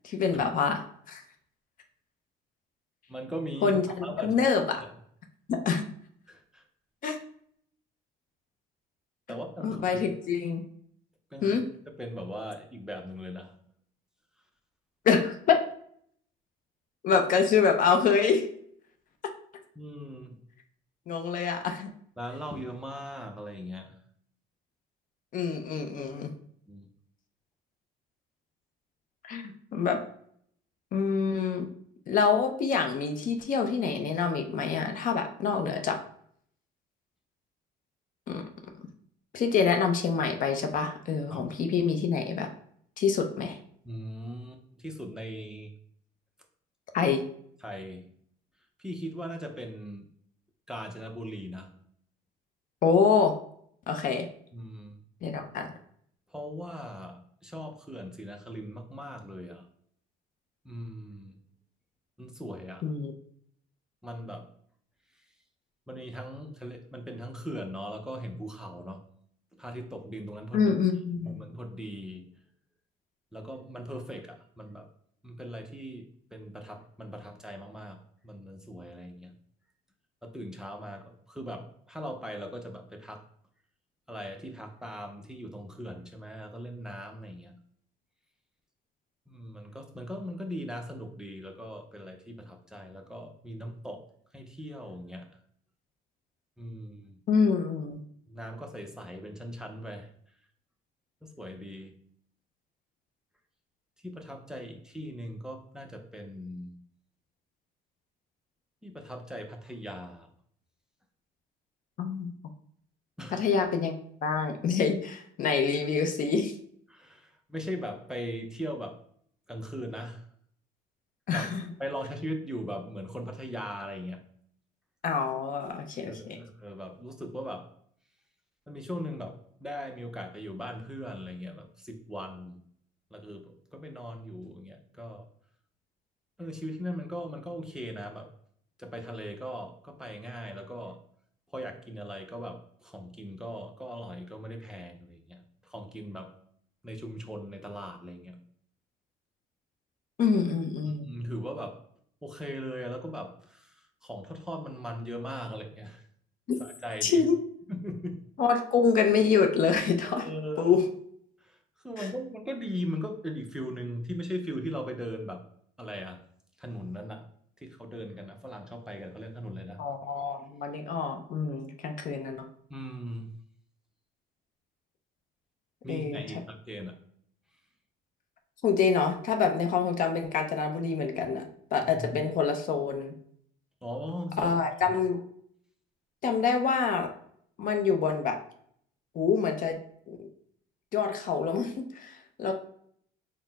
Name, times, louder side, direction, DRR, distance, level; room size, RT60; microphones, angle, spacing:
voice 1, 0.0-1.2 3.6-4.8 5.5-5.9 7.0-7.2 9.6-10.6 11.4-11.6 15.0-15.6 17.0-18.5 21.1-21.9 25.3-26.3 29.2-30.0 30.9-31.7 32.1-36.0 38.3-38.5 39.3-42.5 43.0-43.6 46.9-47.2 52.8-53.3 53.9-54.3 55.2-55.7 62.8-63.1 70.5-71.4 97.3-98.0 112.0-112.3 113.3-113.9 114.2-116.5 121.3-121.6 125.0-126.4 150.2-151.1 156.5-156.6 157.0-157.4 158.4-160.2 160.6-160.8 162.0-162.1 169.8-172.5 175.9-176.2 178.6-183.1 184.4-185.2 186.2-187.1 187.6-188.4 189.1-189.8 190.1-190.2 190.9-192.5, left 6 dB, 50° left, 6 dB, 0.6 m, -26 dB
voice 2, 3.1-4.3 4.7-4.9 6.3-6.7 9.3-10.0 11.3-11.6 12.0-13.6 19.8-20.4 22.2-24.0 26.7-26.9 41.3-41.5 43.9-45.7 47.6-48.1 48.8-50.1 50.7-51.8 54.5-55.0 56.3-59.7 60.6-61.4 62.2-62.9 64.0-64.5 65.9-69.0 69.5-70.7 71.2-72.4 73.3-74.9 75.2-79.4 80.2-83.2 84.1-87.5 89.3-94.1 94.3-95.4 96.6-97.2 98.3-100.1 101.2-102.0 104.0-106.7 108.8-110.3 113.2-113.5 116.9-119.0 119.5-120.3 121.3-121.5 121.8-124.2 126.0-127.7 128.7-132.6 133.1-135.3 136.4-138.3 138.8-141.0 141.5-146.3 146.8-148.4 150.9-151.8 152.2-156.1 156.6-157.3 157.7-158.3 160.0-160.7 161.4-161.6 161.8-165.4 165.8-166.2 166.6-167.3 167.6-169.8 172.7-173.4 175.8-177.0 182.0-182.2 183.8-184.5 184.8-185.0, equal, 5° right, 3 dB, 0.6 m, -39 dB
4.0 x 2.1 x 4.0 m, 0.63 s
cardioid pair, 110°, 17 cm